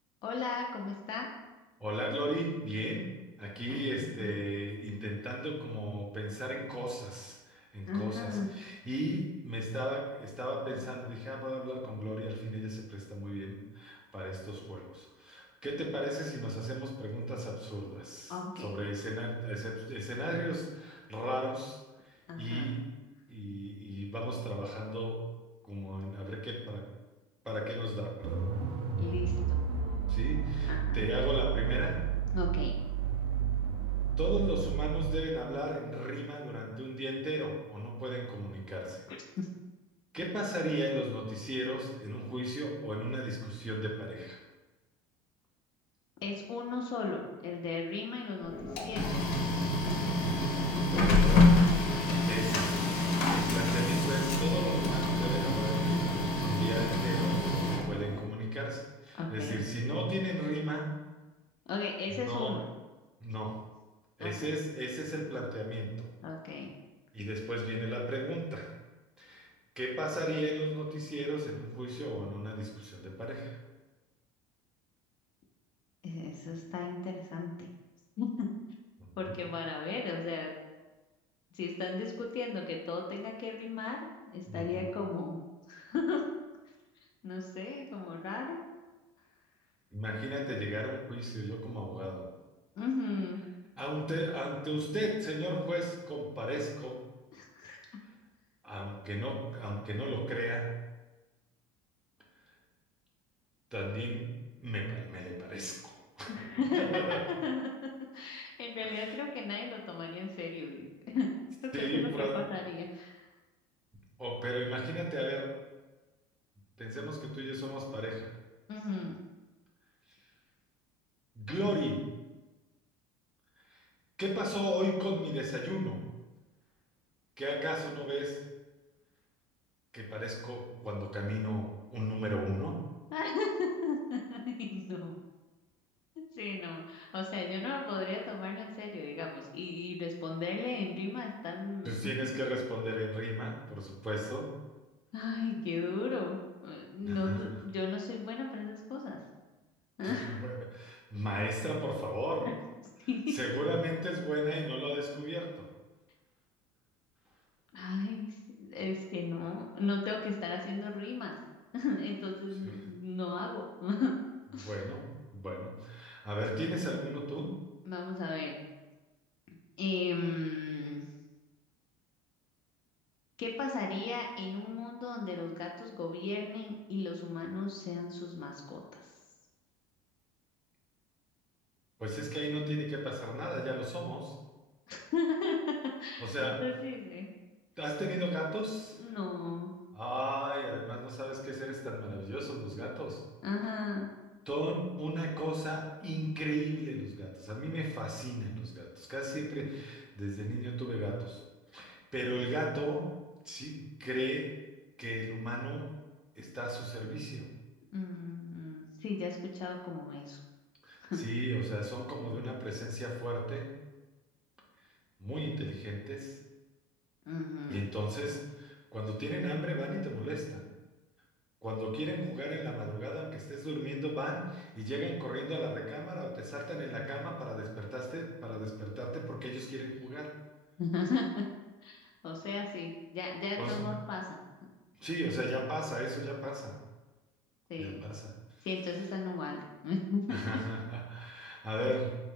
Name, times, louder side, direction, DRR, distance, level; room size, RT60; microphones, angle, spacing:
voice 1, 0.2-1.3 3.7-4.4 7.9-8.5 18.3-18.8 22.3-22.7 29.0-29.6 30.7-31.0 32.3-32.7 39.1-39.5 46.2-49.1 59.2-59.6 61.7-62.7 64.2-64.5 66.2-66.7 76.0-77.7 78.2-78.5 79.2-80.5 81.5-86.3 87.2-88.6 92.8-93.4 97.3-98.0 106.3-106.8 107.4-107.7 108.1-111.3 111.6-113.2 118.7-119.2 133.1-135.1 136.3-142.4 145.1-149.2 150.0-150.5 152.4-152.5 153.1-153.4 157.7-161.4 161.7-164.1 164.5-164.9 167.9-168.6 169.8-171.1 173.4-179.1 184.9-187.3 189.0-189.7 193.4-194.1 207.9-210.4 211.0-211.2 217.3-217.9 230.8-231.4 231.8-234.4 237.7-238.0 238.6-240.4, left 4 dB, 45° left, 1 dB, 0.4 m, -36 dB
voice 2, 1.8-22.9 23.3-25.3 25.7-26.9 27.4-28.5 30.1-32.0 34.2-39.0 40.1-44.4 50.2-52.7 53.3-61.0 62.2-62.6 63.2-63.6 64.2-66.1 67.1-68.7 69.2-69.5 69.8-73.6 79.0-79.3 84.5-84.9 89.9-92.3 93.8-97.0 98.6-100.8 103.7-104.3 104.6-106.3 106.8-107.2 108.8-109.2 111.7-112.4 114.2-115.5 116.8-118.3 120.1-120.2 121.4-122.1 123.7-123.9 124.2-126.1 127.4-128.4 129.9-132.8 141.8-144.5 147.0-147.6 150.0-152.5 153.0-155.7 162.6-162.8 164.6-167.6 182.0-184.4 186.2-186.6 187.8-189.0 189.9-193.2 194.5-201.4 201.7-203.1 203.4-204.5 205.0-205.9 206.4-207.5 210.8-213.7 215.2-216.4 217.7-220.7 221.6-230.3 233.6-233.9 235.0-236.8 237.8-238.7 240.3-242.2, equal, 5° right, -2 dB, 0.6 m, -36 dB
sound 1, 28.2-35.2, right 8 dB, 50° right, 0.4 m, -31 dB
Printer, 48.5-58.2, left 2 dB, 80° left, 0.7 m, -27 dB
4.2 x 2.1 x 3.5 m, 1.1 s
cardioid pair, 155°, 11 cm